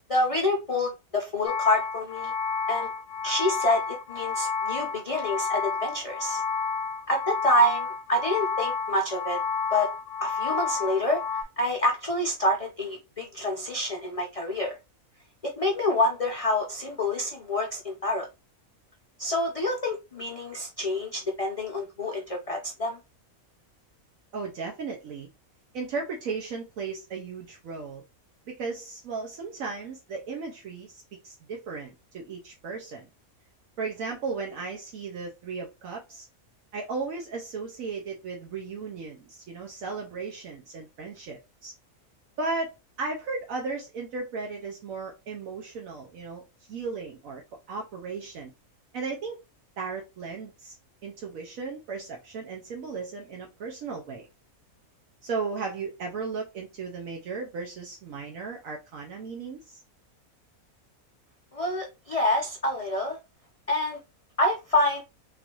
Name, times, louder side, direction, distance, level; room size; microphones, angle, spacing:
voice 1, 0.1-2.3 2.7-2.9 3.2-6.4 7.1-9.4 9.7-9.9 10.2-11.2 11.6-14.8 15.4-18.3 19.2-23.0 61.5-63.2 63.7-64.0 64.4-65.0, left 1 dB, 40° left, 0.5 m, -27 dB
sound 1, 1.5-11.4, left 5 dB, 65° left, 0.9 m, -30 dB
voice 2, 24.3-25.3 25.7-28.0 28.5-33.1 33.8-36.3 36.7-41.7 42.4-46.4 46.7-47.4 47.7-48.5 48.9-49.4 49.8-50.7 51.0-54.3 55.2-59.8, right 4 dB, 70° right, 1.1 m, -35 dB
3.8 x 2.5 x 2.9 m
omnidirectional pair, 1.5 m